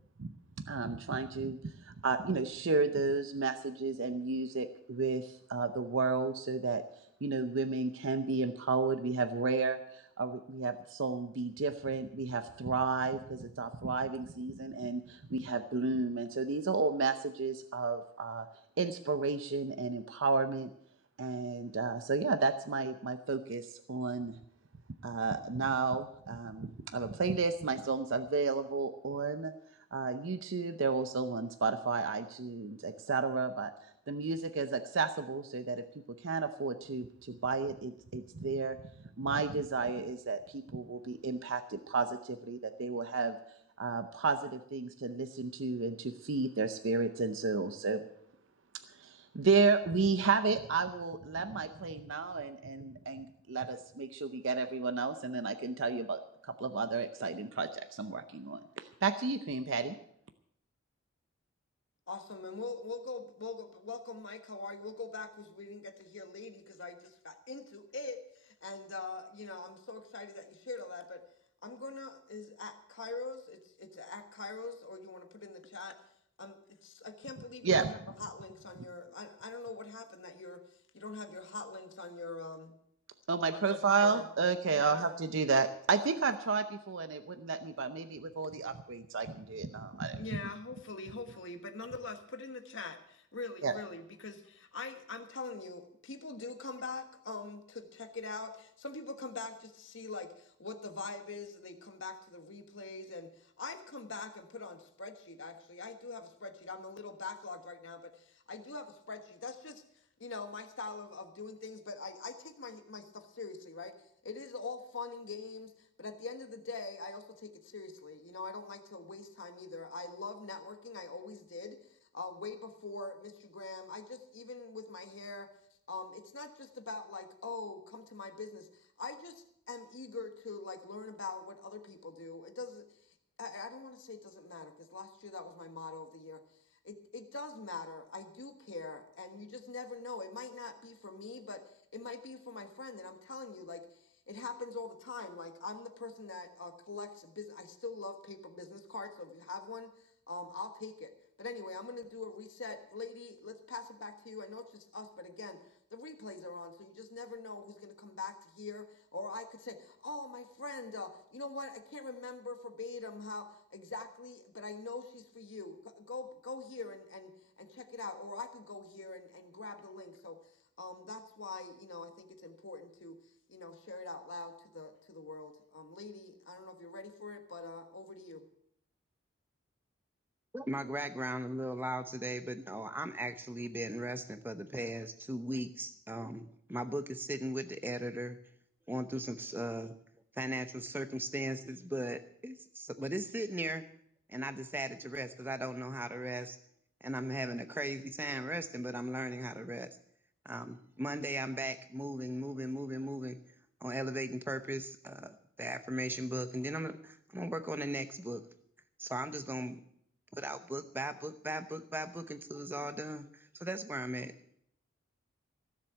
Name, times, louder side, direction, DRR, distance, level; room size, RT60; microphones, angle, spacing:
voice 1, 0.7-1.6 1.9-6.8 7.2-18.5 18.8-20.7 21.2-24.4 25.0-29.5 29.9-33.7 34.1-35.8 36.2-38.8 39.2-43.4 43.8-48.0 49.0-60.0 77.6-77.9 83.3-90.2 93.6-93.7, right 4 dB, 75° right, 10 dB, 0.7 m, -32 dB
voice 2, 62.1-71.2 71.6-76.0 76.4-80.6 80.9-82.7 83.5-84.2 84.7-85.0 90.1-109.8 110.2-114.0 114.2-115.7 116.0-121.8 122.1-125.5 125.9-128.7 129.0-132.9 133.4-136.4 136.8-141.6 141.9-143.8 144.3-149.9 150.3-151.1 151.4-155.6 155.9-170.4 170.8-173.2 173.5-178.4, left 3 dB, 70° left, 7 dB, 1.4 m, -43 dB
voice 3, 180.5-188.4 188.9-189.9 190.3-193.8 194.3-196.6 197.0-199.9 200.4-203.4 203.8-208.4 209.0-209.8 210.3-214.3, right 1 dB, 10° right, 10 dB, 0.8 m, -38 dB
16.5 x 7.5 x 8.8 m, 0.69 s
head